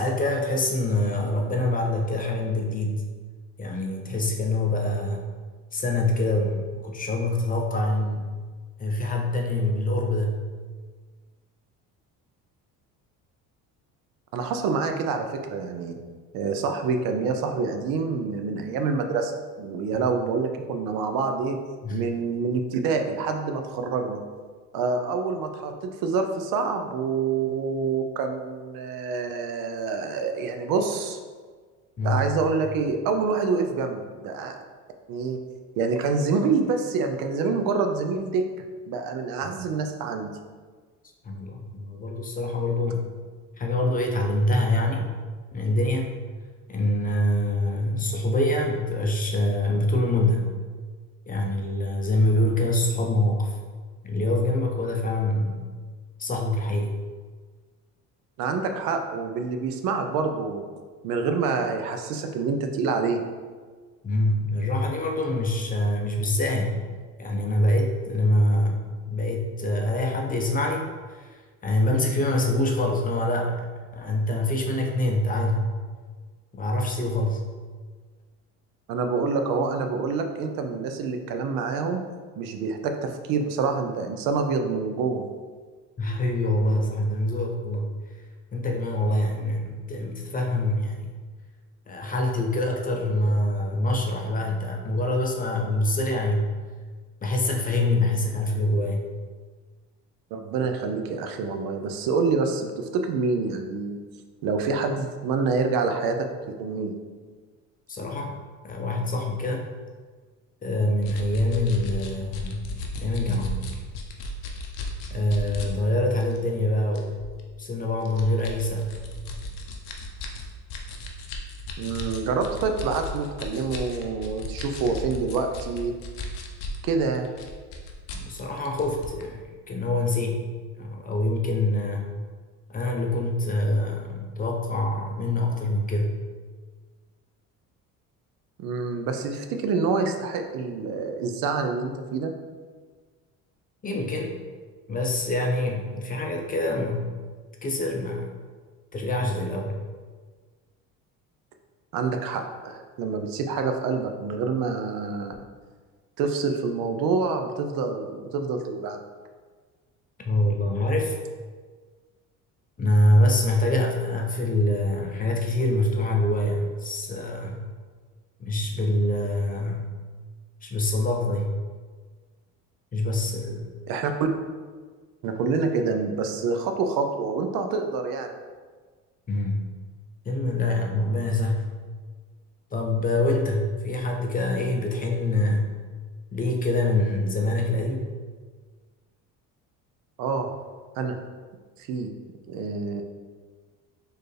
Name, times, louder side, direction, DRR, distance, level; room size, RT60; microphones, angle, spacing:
voice 1, 0.0-3.0 3.6-5.3 5.7-8.3 8.8-10.4 19.9-20.1 21.8-22.0 32.0-32.2 41.2-43.1 43.6-45.1 45.5-46.1 46.7-50.5 51.3-53.5 54.0-55.6 56.2-56.9 64.0-66.8 67.2-73.6 73.9-75.7 76.5-77.5 86.0-87.9 88.5-91.1 91.9-96.5 97.2-99.1 107.9-108.3 108.6-109.7 110.6-112.7 113.0-113.6 115.1-117.2 117.6-118.9 128.1-130.5 130.8-132.1 132.7-136.2 143.8-144.4 144.9-147.1 147.6-148.3 148.9-149.8 160.3-161.2 162.8-167.6 168.4-169.9 170.6-171.5 172.9-173.7 179.3-179.6 180.3-181.7 182.7-185.7 186.3-188.0, left 1 dB, 25° left, 1 dB, 0.5 m, -25 dB
voice 2, 14.3-16.0 16.3-19.3 19.6-21.6 21.9-24.2 24.7-31.2 32.0-34.6 35.1-35.4 35.8-38.4 38.9-40.3 58.4-60.7 61.0-63.2 78.9-82.0 82.4-85.2 100.3-104.0 104.4-106.3 106.6-106.9 121.8-125.9 126.8-127.3 138.6-142.3 151.9-155.4 156.2-159.0 173.9-174.3 175.2-178.3 190.2-190.5 191.0-191.2 191.8-192.1 192.5-193.0, right 4 dB, 70° right, 6 dB, 0.6 m, -27 dB
sound 1, 111.0-115.7 116.2-116.4 116.9-117.4 118.0-126.8 127.1-129.2, left 2 dB, 85° left, 0.7 m, -35 dB
4.5 x 2.5 x 3.2 m, 1.5 s
cardioid pair, 100°, 36 cm